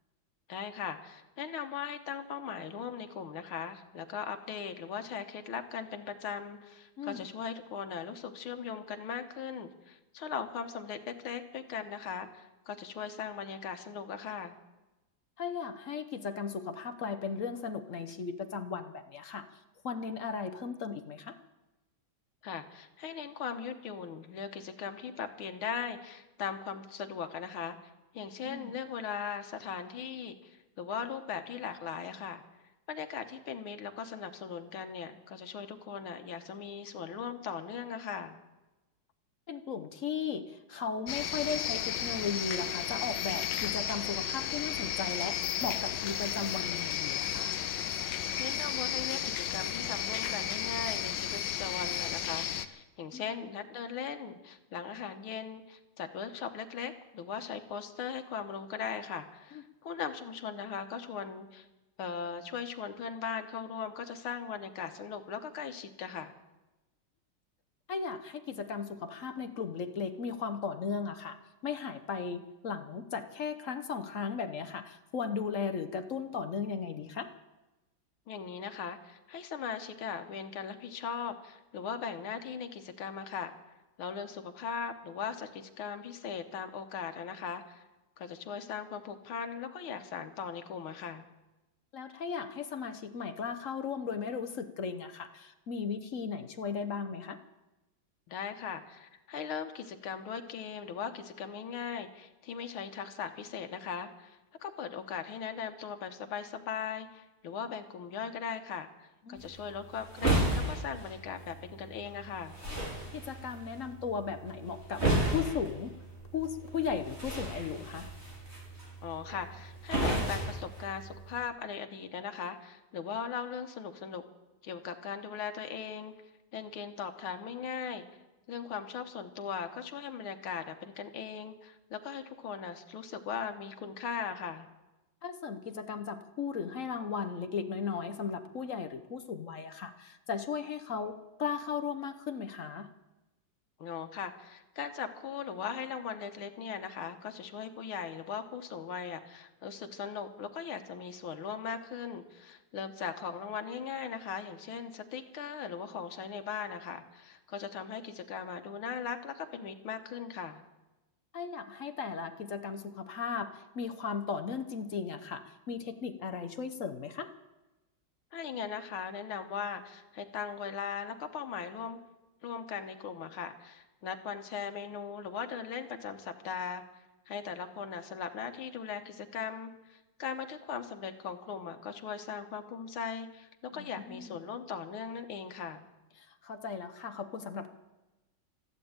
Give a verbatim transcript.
ได้ค่ะแนะนำว่าให้ตั้งเป้าหมายร่วมในกลุ่มนะคะแล้วก็อัปเดตหรือว่าแชร์เคล็ดลับกันเป็นประจำก็อืมจะช่วยให้ทุกคนน่ะรู้สึกเชื่อมโยงกันมากขึ้นฉลองความสำเร็จเล็กๆด้วยกันนะคะก็จะช่วยสร้างบรรยากาศสนุกอะค่ะ ถ้าอยากให้กิจกรรมสุขภาพกลายเป็นเรื่องสนุกในชีวิตประจำวันแบบเนี้ยค่ะควรเน้นอะไรเพิ่มเติมอีกไหมคะค่ะให้เน้นความยืดหยุ่นเลือกกิจกรรมที่ปรับเปลี่ยนได้ตามความสะดวกอะนะคะอย่างเช่นอืมเลือกเวลาสถานที่หรือว่ารูปแบบที่หลากหลายอะค่ะบรรยากาศที่เป็นมิตรแล้วก็สนับสนุนกันเนี่ยก็จะช่วยทุกคนอะอยากจะมีส่วนร่วมต่อเนื่องอะค่ะ เป็นกลุ่มที่เขาไม่ค่อยได้ใช้เทคโนโลยีล่ะคะจะออกแบบกิจกรรมสุขภาพที่น่าสนใจและเหมาะกับชีวิตประจำวันยังไงดีล่ะคะแนะนำว่าให้เลือกกิจกรรมที่ทำร่วมกันได้ง่ายในชีวิตประจำวันนะนะคะอย่างเช่นนัดเดินเล่นหลังอาหารเย็นจัดเวิร์กช็อปเล็กๆหรือว่าใช้โปสเตอร์ให้ความรู้ก็ได้ค่ะอืมผู้นำชุมชนนะคะก็ชวนเอ่อช่วยชวนเพื่อนบ้านเข้าร่วมก็จะสร้างบรรยากาศสนุกแล้วก็ใกล้ชิดกันค่ะ ถ้าอยากให้กิจกรรมสุขภาพในกลุ่มเล็กๆมีความต่อเนื่องอะค่ะไม่หายไปหลังจัดแค่ครั้งสองครั้งแบบเนี้ยค่ะควรดูแลหรือกระตุ้นต่อเนื่องยังไงดีคะอย่างนี้นะคะให้สมาชิกอะเวียนกันรับผิดชอบหรือว่าแบ่งหน้าที่ในกิจกรรมอะค่ะแล้วเรื่องสุขภาพหรือว่าจัดกิจกรรมพิเศษตามโอกาสอะนะคะก็จะช่วยสร้างความผูกพันแล้วก็อยากสานต่อในกลุ่มอะค่ะ แล้วถ้าอยากให้สมาชิกใหม่กล้าเข้าร่วมโดยไม่รู้สึกเกรงอะค่ะมีวิธีไหนช่วยได้บ้างไหมคะได้ค่ะให้เริ่มกิจกรรมด้วยเกมหรือว่ากิจกรรมง่ายๆที่ไม่ใช้ทักษะพิเศษนะคะแล้วก็เปิดโอกาสให้แนะนำตัวแบบสบายๆหรือว่าแบ่งกลุ่มย่อยก็ได้ค่ะก็จะช่วยลดความเกรงแล้วก็สร้างบรรยากาศแบบเป็นกันเองอะค่ะ กิจกรรมแนะนำตัวแบบไหนเหมาะกับผู้สูงผู้ผู้ใหญ่หรือผู้สูงอายุคะอ๋อค่ะให้แบ่งปันประสบการณ์สุขภาพในอดีตนะนะคะหรือว่าเล่าเรื่องสนุกสนุกเกี่ยวกับการดูแลตัวเองเล่นเกมตอบถามไม่ง่ายเรื่องความชอบส่วนตัวก็ช่วยให้บรรยากาศอะเป็นกันเองแล้วก็ให้ทุกคนอะรู้สึกว่ามีคุณค่าค่ะ ถ้าเสริมกิจกรรมจับคู่หรือให้รางวัลเล็กๆน้อยๆสำหรับผู้ใหญ่หรือผู้สูงวัยอะค่ะจะช่วยให้เขากล้าเข้าร่วมมากขึ้นไหมคะอ๋อค่ะการจับคู่หรือว่าให้รางวัลเล็กๆเนี่ยนะคะก็จะช่วยให้ผู้ใหญ่หรือว่าผู้สูงวัยอ่ะรู้สึกสนุกแล้วก็อยากจะมีส่วนร่วมมากขึ้นเริ่มจากของรางวัลง่ายๆนะคะอย่างเช่นสติกเกอร์หรือว่าของใช้ในบ้านนะคะก็จะทำให้กิจกรรมอะดูน่ารักแล้วก็เป็นมิตรมากขึ้นค่ะ ถ้าอยากให้แต่ละกิจกรรมสุขภาพมีความต่อเนื่องจริงๆอะค่ะมีเทคนิคอะไรช่วยเสริมไหมคะถ้าอย่างนั้นนะคะแนะนำว่าให้ตั้งเวลาแล้วก็เป้าหมายร่วมร่วมกันในกลุ่มอะค่ะนัดวันแชร์เมนูหรือว่าเดินเล่นประจำสัปดาห์ให้แต่ละคนอะสลับหน้าที่ดูแลกิจกรรมการบันทึกความสำเร็จของกลุ่มอะก็ช่วยสร้างความภูมิใจแล้วก็อยากมีส่วนร่วมต่อเนื่องนั่นเองค่ะเข้าใจแล้วค่ะขอบคุณสำหรับ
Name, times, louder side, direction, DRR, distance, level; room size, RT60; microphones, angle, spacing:
voice 1, 0.5-14.6 22.4-27.8 28.1-32.4 32.9-38.4 48.4-61.7 62.0-66.4 78.3-83.5 84.0-87.8 88.2-91.2 98.3-112.5 119.0-124.2 124.6-126.1 126.5-128.1 128.5-134.7 143.8-160.6 168.3-172.0 172.4-176.8 177.3-185.8, left 7 dB, 85° left, 6 dB, 2.0 m, -39 dB
voice 2, 15.4-19.5 19.8-21.4 28.4-28.7 39.5-47.6 53.1-53.2 67.9-71.4 71.6-77.3 91.9-97.4 109.3-109.5 113.1-115.0 115.3-115.9 116.3-118.1 135.2-142.9 161.3-167.3 183.7-184.4 186.2-187.7, left 6 dB, 55° left, 9 dB, 0.9 m, -36 dB
sound 1, 41.1-52.7, left 10 dB, 70° left, 1.3 m, -33 dB
sound 2, 109.4-121.4, right 1 dB, 30° right, 4.6 m, -34 dB
13.5 x 11.5 x 8.7 m, 1.0 s
omnidirectional pair, 2.2 m